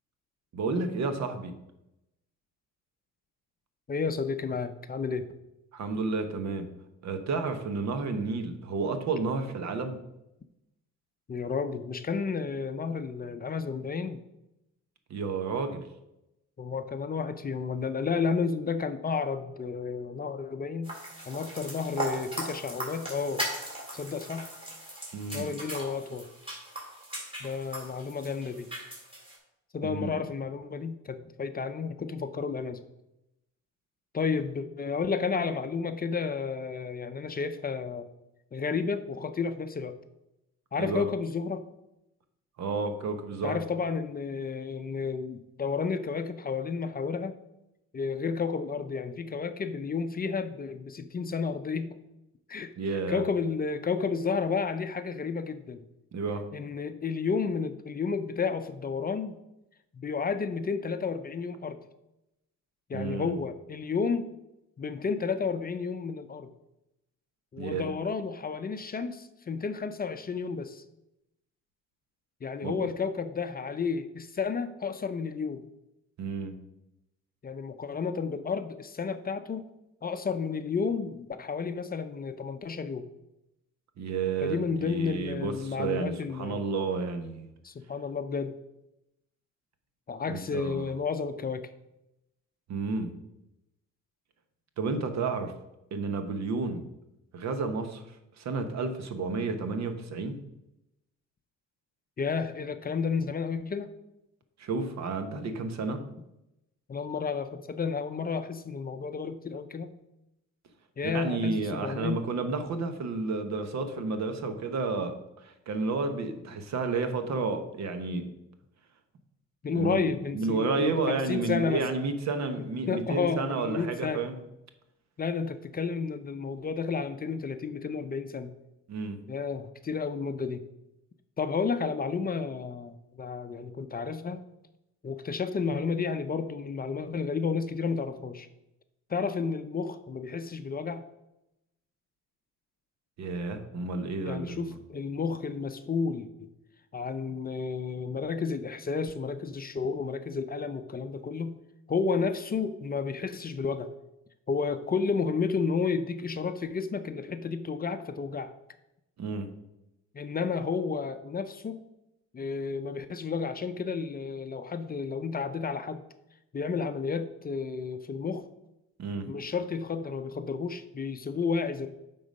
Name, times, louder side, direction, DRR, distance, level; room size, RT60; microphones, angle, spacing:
voice 1, 0.5-1.5 5.7-6.7 7.0-10.0 15.1-15.8 25.1-25.5 29.8-30.1 40.8-41.1 42.6-43.6 52.8-53.2 56.1-56.4 62.9-63.4 67.6-67.9 72.6-72.8 76.2-76.5 84.0-87.5 90.3-90.9 92.7-93.1 94.8-95.5 95.9-96.8 97.3-100.4 104.6-106.0 111.1-115.1 115.4-118.3 119.7-124.4 128.9-129.2 143.2-144.7 159.2-159.5 169.0-169.3, right 4 dB, 65° right, 8 dB, 1.0 m, -31 dB
voice 2, 3.9-5.3 11.3-14.2 16.6-21.0 21.3-23.4 23.9-24.5 25.3-26.3 27.4-28.7 29.7-32.8 34.1-38.1 38.5-40.0 40.7-41.7 43.4-47.4 47.9-52.0 52.5-52.7 53.1-55.8 56.5-59.4 59.9-61.8 62.9-64.3 64.8-66.5 67.5-70.8 72.4-75.6 77.4-79.6 80.0-83.1 84.4-86.6 87.6-88.6 90.1-91.7 102.2-103.9 106.9-110.0 111.0-112.2 119.6-121.8 122.9-124.2 125.2-128.5 129.3-130.6 131.4-134.4 135.0-138.5 139.1-141.1 144.2-146.5 146.9-151.6 151.9-153.9 154.5-158.5 160.1-161.8 162.3-166.0 166.5-168.5 169.3-171.9, left 5 dB, 30° left, 9 dB, 0.5 m, -31 dB
sound 1, 20.8-29.4, right 1 dB, 20° right, 3.2 m, -38 dB
8.9 x 3.9 x 5.3 m, 0.88 s
cardioid pair, 90°, 30 cm